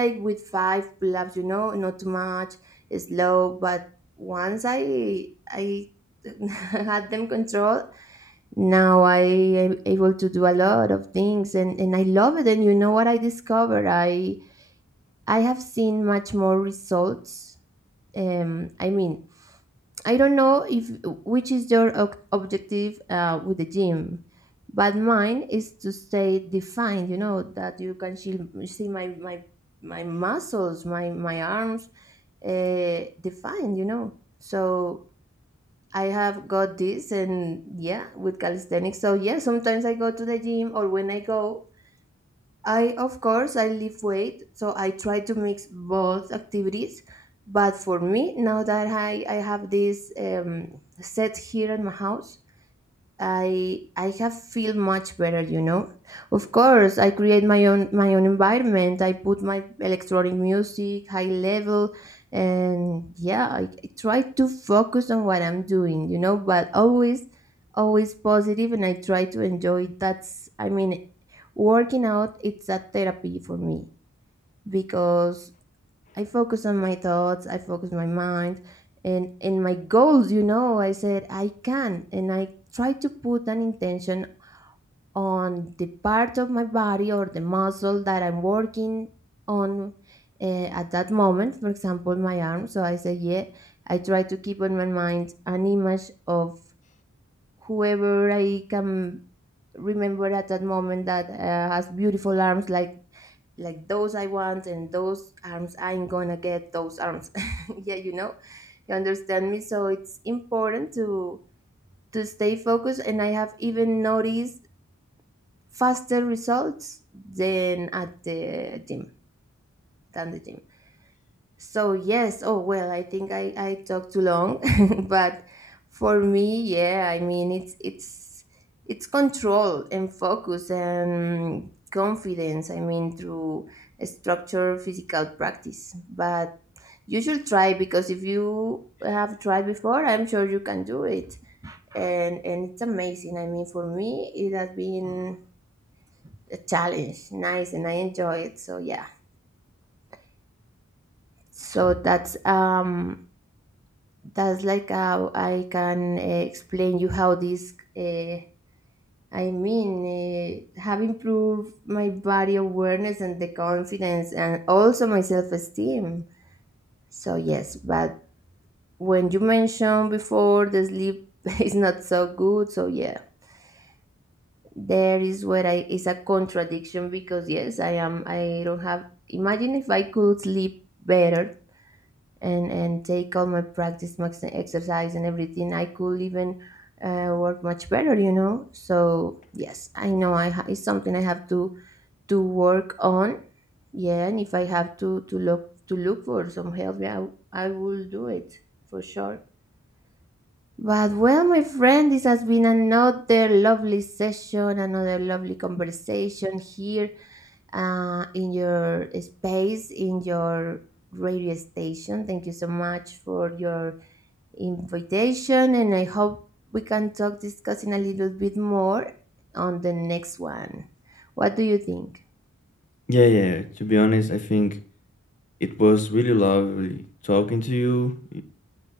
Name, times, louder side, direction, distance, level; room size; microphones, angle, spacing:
voice 1, 0.0-2.5 2.9-3.8 4.2-5.8 6.2-8.3 8.6-14.4 15.3-17.5 18.1-19.2 20.0-24.2 24.7-29.4 29.8-31.8 32.4-34.1 34.4-35.0 35.9-41.6 42.6-47.2 47.5-50.7 51.0-52.3 53.2-63.7 64.0-67.2 67.7-70.2 70.6-71.0 71.3-73.8 74.7-75.4 76.1-78.8 79.0-84.3 85.1-89.1 89.5-89.9 90.4-96.5 97.6-99.2 99.7-103.3 103.6-111.4 112.1-114.5 115.8-119.1 120.1-120.6 121.7-128.0 128.9-136.6 136.8-141.3 141.6-145.4 146.5-149.1 151.6-153.2 154.4-157.7 158.0-158.4 159.3-166.2 167.2-168.2 169.0-173.2 174.8-179.0 179.3-180.7 181.1-181.5 182.4-191.7 192.3-193.4 193.9-198.5 198.9-199.4 200.8-210.8 211.1-214.0 214.6-216.4 216.7-219.1 219.5-220.8 221.4-222.1, right 2 dB, 15° right, 0.5 m, -24 dB
voice 2, 223.1-224.8 225.6-228.4, left 1 dB, 35° left, 1.1 m, -21 dB
9.6 x 9.2 x 6.1 m
head